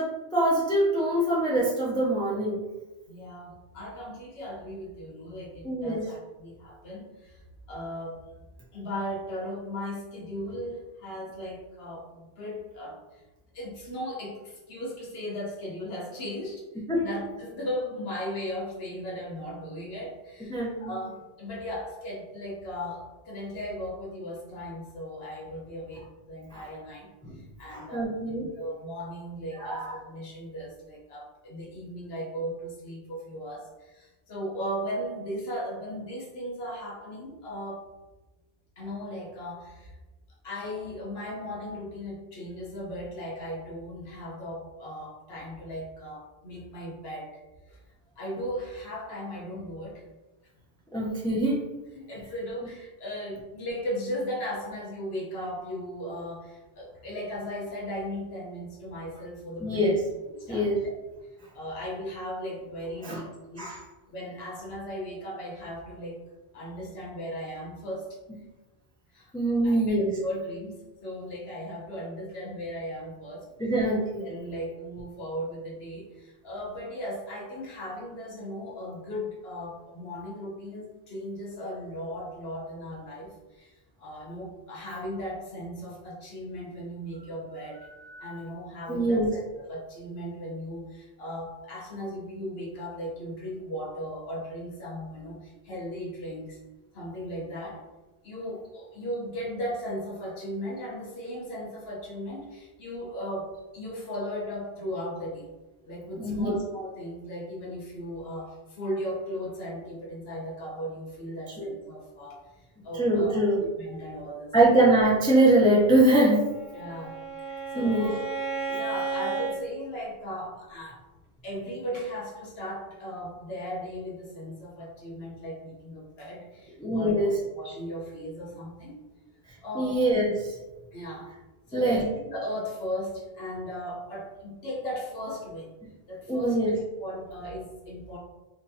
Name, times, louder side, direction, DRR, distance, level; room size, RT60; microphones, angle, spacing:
voice 1, 0.0-2.6 5.6-6.0 16.9-17.1 20.5-21.0 26.5-26.6 27.2-27.4 27.7-28.5 29.6-30.0 50.9-51.6 59.6-60.0 60.5-60.8 63.0-63.2 63.6-63.8 69.3-70.1 73.6-74.3 88.0-88.4 88.9-89.3 106.2-106.5 111.6-111.7 113.0-113.6 114.5-116.5 117.7-118.1 126.8-127.3 129.7-130.5 131.7-132.0 136.3-136.7, right 1 dB, 5° left, -5 dB, 0.4 m, -23 dB
voice 2, 3.1-7.4 7.7-8.2 8.7-13.0 13.5-16.6 17.0-27.1 27.6-28.1 28.4-37.8 38.8-39.9 40.4-47.4 47.7-47.8 48.2-50.0 51.9-60.0 60.3-60.9 61.5-63.7 64.1-66.2 66.5-68.2 69.1-69.3 69.6-73.5 73.9-87.9 88.2-96.6 96.9-97.8 98.2-105.5 105.8-112.4 112.8-113.3 113.6-114.5 116.7-117.2 117.7-118.2 118.7-121.0 121.4-129.0 129.6-130.0 130.9-131.3 131.7-132.0 132.3-135.7 136.1-136.7 137.0-138.2, equal, 75° left, -3 dB, 1.2 m, -37 dB
Bowed string instrument, 116.4-119.6, right 4 dB, 25° right, 0.7 m, -33 dB
4.3 x 2.6 x 2.7 m, 1.1 s
omnidirectional pair, 1.1 m